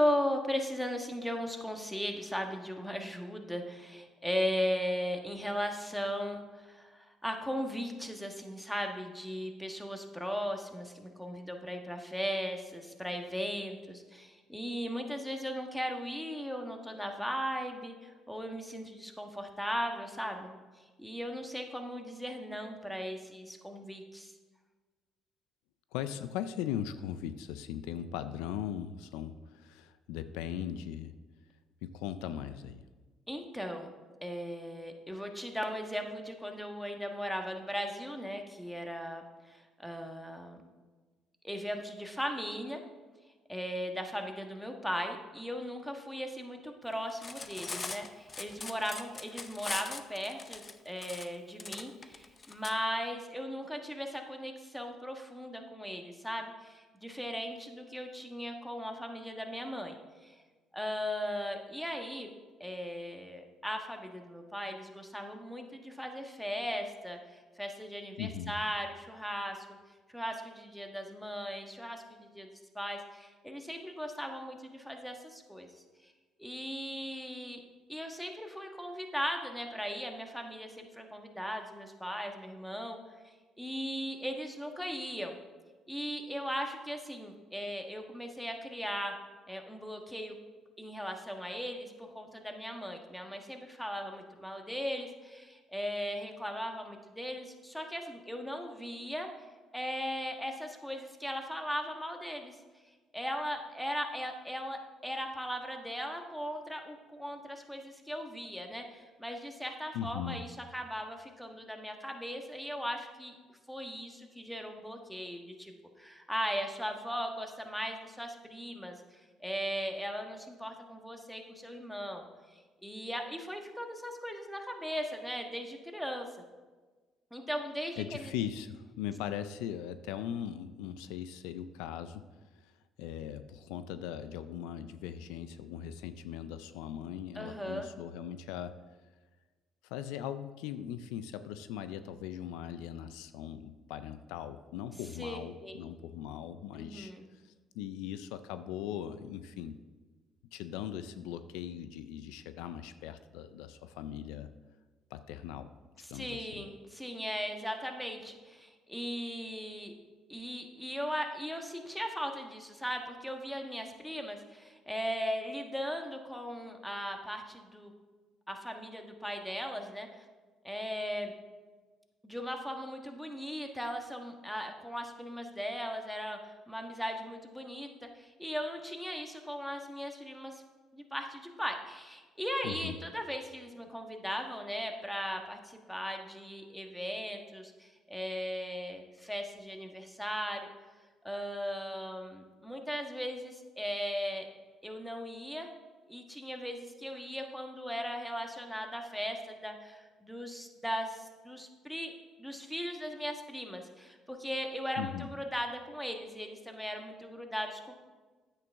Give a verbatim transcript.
Tô precisando, assim, de alguns conselhos, sabe, de uma ajuda, eh, em relação a convites, assim, sabe, de pessoas próximas que me convidam para ir para festas, para eventos, e muitas vezes eu não quero ir, eu não tô na vibe, ou eu me sinto desconfortável, sabe. E eu não sei como dizer não para esses convites. Quais quais seriam os convites, assim? Tem um padrão? São depende? Me conta mais aí. Então, eh, eu vou te dar um exemplo de quando eu ainda morava no Brasil, né, que era, hã, evento de família, eh, da família do meu pai, e eu nunca fui, assim, muito próximo deles, né. Eles moravam eles moravam perto, eh, de mim, mas eu nunca tive essa conexão profunda com eles, sabe. Diferente do que eu tinha com a família da minha mãe. Hã, e aí, eh, a família do meu pai, eles gostavam muito de fazer festa, festa de Uhum. aniversário, churrasco, churrasco de Dia das Mães, churrasco de Dia dos Pais. Eles sempre gostavam muito de fazer essas coisas. E e eu sempre fui convidada, né, para ir, a minha família sempre foi convidada, os meus pais, meu irmão, e eles nunca iam. E eu acho que, assim, eh, eu comecei a criar, eh, um bloqueio em relação a eles por conta da minha mãe, que minha mãe sempre falava muito mal deles, eh, reclamava muito deles, só que, assim, eu não via, eh, essas coisas que ela falava mal deles. Ela era e ela era a palavra dela contra o contra as coisas que eu via, né. Mas de certa forma Uhum. isso acabava ficando na minha cabeça e eu acho que foi isso que gerou um bloqueio, de tipo: "Ai, a sua avó gosta mais das suas primas, eh, ela não se importa com você e com seu irmão". E a e foi ficando essas coisas na cabeça, né, desde criança. Então É desde que eles difícil, me parece até um não sei se seria o caso, eh, por conta da de alguma divergência, algum ressentimento da sua mãe, ela Aham. começou realmente a fazer algo que, enfim, se aproximaria talvez de uma alienação parental, não por mal, não Sim. por mal, mas Uhum. e isso acabou, enfim, te dando esse bloqueio de de chegar mais perto da da sua família paternal, digamos assim. Sim, sim, é, exatamente. E e e eu a e eu sentia falta disso, sabe, porque eu via as minhas primas, eh, lidando com a parte do a família do pai delas, né, eh, de uma forma muito bonita, elas são a com as primas delas, era uma amizade muito bonita, e eu não tinha isso com as minhas primas de parte de pai. E aí, toda Uhum. vez que eles me convidavam, né, pra participar de eventos, eh, festas de aniversário, hã, muitas vezes, eh, eu não ia, e tinha vezes que eu ia quando era relacionado à festa da dos das dos pri dos filhos das minhas primas, porque eu era muito Uhum. grudada com eles, e eles também eram muito grudados co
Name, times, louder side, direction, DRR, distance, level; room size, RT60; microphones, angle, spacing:
voice 1, 0.0-24.4 33.3-33.9 34.2-40.6 41.4-42.8 43.5-60.4 60.7-62.3 62.6-69.7 70.1-72.5 72.7-76.1 76.4-77.6 77.9-83.0 83.2-85.4 85.9-89.2 89.5-90.3 90.8-99.3 99.7-102.6 103.1-126.3 127.3-128.3 137.3-137.9 145.2-145.7 146.8-147.2 156.0-159.9 160.3-167.9 168.5-170.2 170.6-171.3 172.2-180.6 180.9-190.7 191.2-194.5 194.8-195.7 196.1-202.1 202.4-207.9, equal, ahead, 3 dB, 1.4 m, -38 dB
voice 2, 25.9-31.2 31.8-32.8 68.2-68.5 109.9-110.4 128.0-132.2 132.6-132.7 133.0-138.7 139.8-147.1 147.4-149.8 150.5-154.5 155.1-155.7 156.1-156.6 182.6-183.0 205.0-205.3, left 10 dB, 90° left, 12 dB, 0.4 m, -39 dB
Cutlery silverware, 47.1-52.7, left 4 dB, 35° left, 0.7 m, -41 dB
9.7 x 8.4 x 3.5 m, 1.3 s
supercardioid pair, 70°, 0 cm